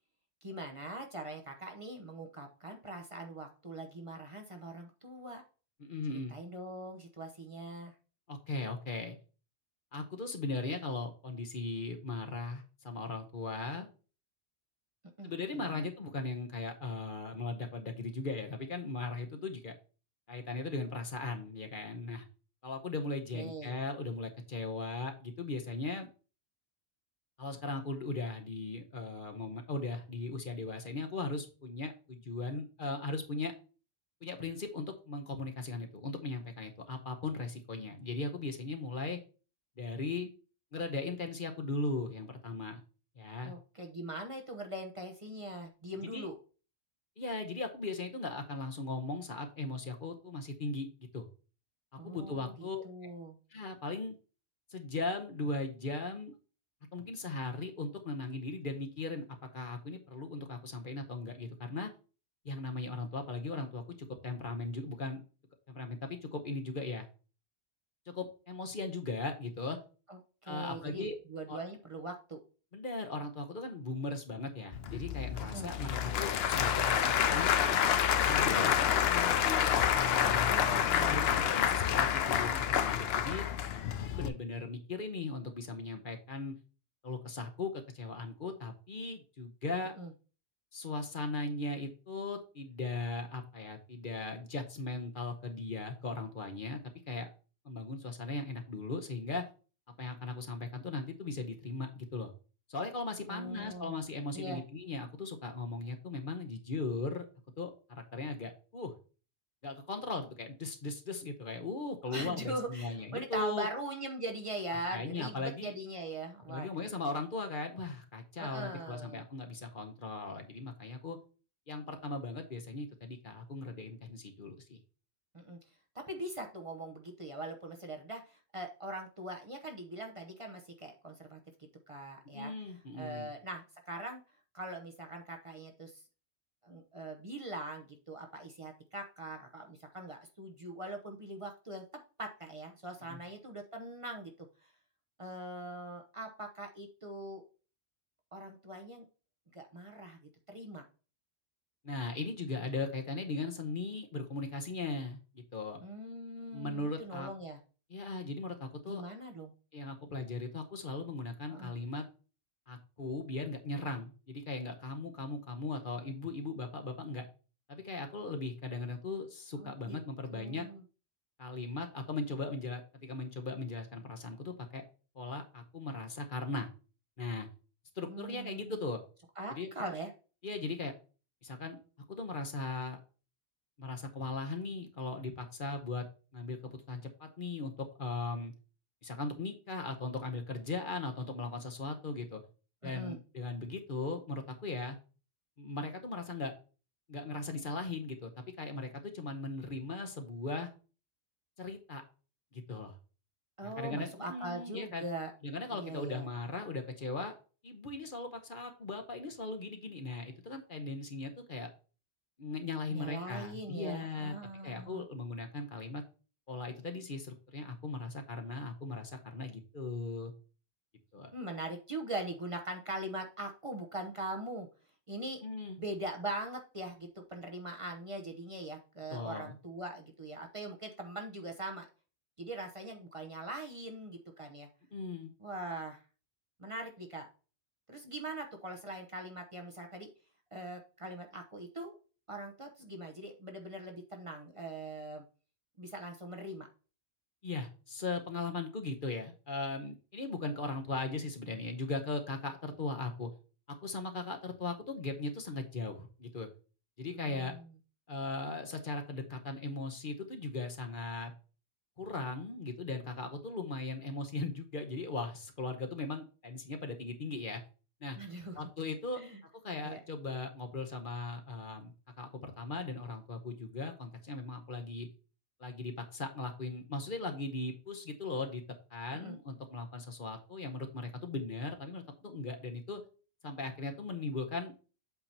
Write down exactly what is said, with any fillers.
Gimana caranya Kakak nih mengungkapkan perasaan waktu lagi marahan sama orang tua? Mhm mhm. Ceritain dong situasinya. Oke oke. Aku tuh sebenarnya kalau kondisi marah sama orang tua, Mhm, sebenarnya gimana? marahnya tuh bukan yang kayak, eee, meledak-ledak gitu juga ya, tapi kan marah itu tuh juga kaitannya itu dengan perasaan, ya kan. Nah, kalau aku udah mulai Oke. jengkel, udah mulai kecewa gitu biasanya kalau sekarang aku udah di, eee, momen udah di usia dewasa ini aku harus punya tujuan, eee, harus punya punya prinsip untuk mengkomunikasikan itu, untuk menyampaikan itu, apapun resikonya. Jadi aku biasanya mulai dari ngeredain tensi aku dulu yang pertama, ya. Oke, gimana itu ngerdain tensinya? Diem Jadi dulu? iya, jadi aku biasanya itu nggak akan langsung ngomong saat emosi aku tuh masih tinggi, gitu. Aku butuh Oh waktu gitu. kayak, ya paling sejam, dua jam, atau mungkin sehari untuk nenangin diri dan mikirin apakah aku ini perlu untuk aku sampein atau enggak gitu. Karena yang namanya orang tua, apalagi orang tuaku cukup temperamen juga bukan cukup temperamen, tapi cukup ini juga ya, cukup emosian juga gitu, Oke, eee, jadi apalagi o dua-duanya perlu waktu. bener, orang tuaku tuh kan boomers banget ya. Jadi kayak ngerasa Mhm. mereka tuh sebagai orang tua harus berkomunikasi baik komunikasi secara jujur gitu. Jadi aku bener-bener mikirin nih untuk bisa menyampaikan keluh kesahku, kekecewaanku, tapi juga Mhm. suasananya itu tidak, apa ya, tidak judgemental ke dia, ke orang tuanya, tapi kayak membangun suasana yang enak dulu sehingga apa yang akan aku sampaikan tuh nanti tuh bisa diterima gitu loh. Soalnya kalau masih panas, kalau Oh, masih emosi iya. tinggi-tingginya, aku tuh suka ngomongnya tuh memang jujur, aku tuh karakternya agak, uh, nggak kekontrol gitu, kayak des des des gitu, kayak, uh, keluar deh Waduh, semuanya oh gitu. ditambah runyem jadinya ya, Makanya ribet apalagi jadinya ya? apalagi ngomongnya sama Waduh. orang tua kan, wah kacau nanti kalau sampai Heeh. aku nggak bisa kontrol. Jadi makanya aku yang pertama banget biasanya itu tadi Kak, aku ngeredain tensi dulu sih. Mhm, tapi bisa tuh ngomong begitu ya walaupun masih udah reda, eee, orang tuanya kan dibilang tadi kan masih kayak konservatif gitu Kak ya, Mhm mhm. eee, nah sekarang kalau misalkan Kakaknya terus, eng eee, bilang gitu apa isi hati Kakak, Kakak misalkan nggak setuju walaupun pilih waktu yang tepat Kak ya, Mhm. suasananya tuh udah tenang gitu, eee, apakah itu orang tuanya nggak marah gitu, terima? Nah ini juga ada kaitannya dengan seni berkomunikasinya gitu. Mmm, Menurut itu ak nolong ya? ya jadi menurut aku tuh Gimana dong? yang aku pelajari itu aku selalu menggunakan Heeh. kalimat aku biar nggak nyerang. Jadi kayak nggak kamu kamu kamu atau ibu ibu, bapak bapak, enggak. Tapi kayak aku lebih kadang-kadang tuh Oh suka banget gitu. memperbanyak kalimat atau mencoba menjela ketika mencoba menjelaskan perasaanku tuh pakai pola aku merasa karena. Nah, strukturnya kayak gitu tuh. Mmm, masuk Jadi akal ya. iya jadi kayak misalkan aku tuh merasa merasa kewalahan nih kalau dipaksa buat ngambil keputusan cepat nih untuk, mmm, misalkan untuk nikah atau untuk ambil kerjaan atau untuk melakukan sesuatu gitu. Dan Mhm. dengan begitu menurut aku ya, mereka tuh merasa nggak nggak ngerasa disalahin gitu, tapi kayak mereka tuh cuman menerima sebuah cerita gitu loh. Nah Oh, kadang-kadang masuk akal mhm, iya kan. juga. Kadang-kadang kalau Iya kita udah iya. marah, udah kecewa, "Ibu ini selalu paksa aku, bapak ini selalu gini-gini." Nah itu tuh kan tendensinya tuh kayak nge nyalahin mereka. Nyalahin ya? Iya, tapi kayak Ah. aku menggunakan kalimat pola itu tadi sih strukturnya aku merasa karena aku merasa karena gitu, gitu. Mmm, menarik juga nih gunakan kalimat "aku" bukan "kamu". Ini Mhm, beda banget ya gitu penerimaannya jadinya ya ke orang betul. tua gitu ya atau ya mungkin temen juga sama. Jadi rasanya bukan nyalahin gitu kan ya. Mhm. Wah, menarik nih, Kak. Terus gimana tuh kalau selain kalimat yang misal tadi, eee, kalimat "aku" itu orang tua terus gimana? Jadi bener-bener lebih tenang, eee, bisa langsung menerima? Iya, sepengalamanku gitu ya, mmm, ini bukan ke orang tua aja sih sebenarnya, juga ke kakak tertua aku. Aku sama kakak tertua aku tuh gap-nya tuh sangat jauh gitu. Jadi kayak, Mmm, eee, secara kedekatan emosi itu tuh juga sangat kurang gitu dan kakak aku tuh lumayan emosian juga. Jadi wah sekeluarga tuh memang tensinya pada tinggi-tinggi ya. Nah, aduh. waktu itu aku kayak Iya. coba ngobrol sama, mmm, kakak aku pertama dan orang tuaku juga, konteksnya memang aku lagi lagi dipaksa ngelakuin maksudnya lagi di-push gitu loh, ditekan Mhm. untuk melakukan sesuatu yang menurut mereka tuh benar, tapi menurut aku tuh enggak dan itu sampai akhirnya tuh menimbulkan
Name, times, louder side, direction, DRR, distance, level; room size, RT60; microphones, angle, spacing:
voice 1, 0.4-5.4 6.1-7.9 15.2-15.8 23.3-23.7 43.4-46.4 52.0-53.4 70.1-72.4 75.4-75.7 80.2-81.3 89.9-90.1 103.3-103.9 104.3-104.6 112.1-116.9 118.4-119.3 125.3-125.6 125.9-131.4 131.9-132.5 132.9-134.2 134.5-136.0 136.6-141.8 142.2-144.7 145.2-147.4 148.3-149.1 149.5-150.2 150.5-150.8 155.8-157.6 158.9-159.5 161.5-161.7 169.6-170.0 170.3-170.8 178.0-178.8 179.4-180.1 192.8-193.2 203.6-205.3 205.7-206.3 212.9-215.1 221.3-224.7 225.1-225.4 225.8-231.9 232.4-234.7 235.4-236.0 236.6-237.3 237.9-240.1 240.5-242.0 242.3-245.2 245.8-246.7 257.1-257.7 268.2-268.6 269.2-269.4 269.8-270.0 279.1-279.4, right 1 dB, 30° right, 3 dB, 0.9 m, -42 dB
voice 2, 5.8-6.3 8.3-9.2 9.9-13.9 15.2-19.7 20.3-22.2 22.6-26.1 27.4-33.5 34.2-39.2 39.8-40.3 40.7-42.8 43.2-43.5 46.1-46.3 47.2-51.3 52.0-52.8 53.5-54.1 54.7-56.3 56.9-59.2 59.5-61.9 62.4-65.2 65.7-67.1 68.1-69.8 70.4-71.2 71.5-71.6 72.7-77.8 78.2-78.8 79.2-79.3 79.9-83.5 84.1-86.6 87.0-89.9 90.7-96.8 97.1-97.3 97.6-99.4 100.0-102.3 102.7-107.3 107.6-108.9 109.6-113.7 114.9-115.7 116.5-121.2 121.7-124.8 132.2-133.3 143.0-143.2 151.8-155.8 156.5-157.3 157.9-159.0 159.7-162.0 162.7-167.3 167.7-170.7 171.4-174.8 175.1-176.7 177.2-177.5 178.0-179.0 179.5-179.7 180.4-180.9 181.4-181.8 182.1-183.0 183.8-186.0 186.3-187.7 188.0-188.5 189.0-192.4 192.8-195.0 195.6-196.5 197.1-198.3 198.6-200.7 201.6-202.0 202.5-203.0 203.6-205.0 205.4-207.4 207.6-211.7 212.4-214.3 214.6-216.0 216.5-220.3 221.1-221.3 225.4-225.8 229.1-229.6 234.9-235.3 247.4-253.3 253.7-256.5 257.0-257.5 258.1-261.3 262.0-267.6 268.0-268.2 268.5-275.1 275.6-278.6 278.9-283.0 283.4-284.7, left 3 dB, 55° left, 5 dB, 1.0 m, -38 dB
Applause / Crowd, 74.7-84.3, left 9 dB, 70° left, 0.8 m, -28 dB
8.0 x 2.9 x 5.4 m, 0.35 s
omnidirectional pair, 1.1 m